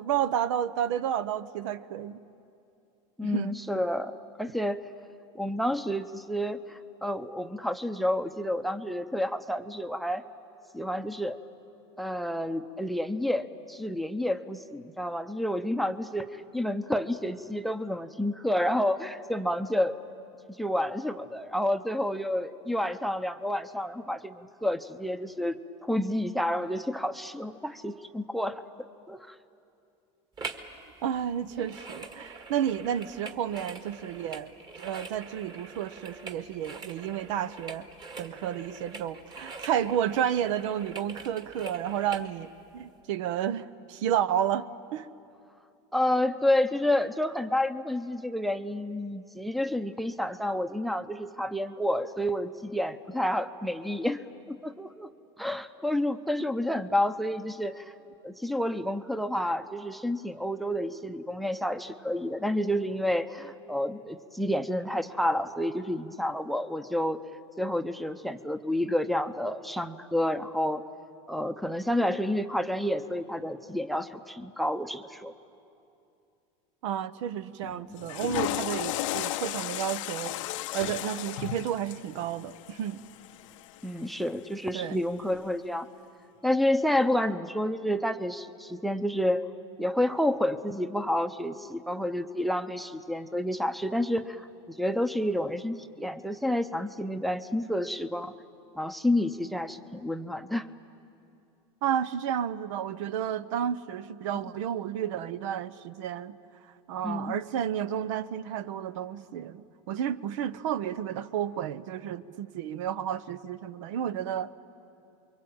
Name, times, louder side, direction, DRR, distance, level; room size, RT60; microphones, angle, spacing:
voice 1, 0.0-2.2 3.2-3.5 31.0-34.5 34.8-37.9 38.2-45.1 76.8-80.3 80.7-83.0 84.7-85.0 101.8-106.4 106.9-114.5, right 9 dB, 80° right, 14 dB, 0.9 m, -31 dB
voice 2, 3.2-4.8 5.3-10.2 10.7-11.4 12.0-20.0 20.5-25.6 25.8-28.6 29.1-29.3 45.9-55.1 55.4-57.8 58.2-67.2 67.6-70.8 71.3-75.3 77.6-77.9 83.8-85.9 86.4-89.5 89.8-98.3 98.8-100.7 107.0-107.4, left 1 dB, ahead, 11 dB, 0.7 m, -29 dB
sound 1, 30.4-30.7 31.0-42.3 42.8-42.9, right 4 dB, 25° right, 1.8 m, -44 dB
Water / Toilet flush, 77.9-84.2, left 15 dB, 85° left, 0.7 m, -35 dB
28.5 x 23.5 x 8.8 m, 2.6 s
supercardioid pair, 135°, 16 cm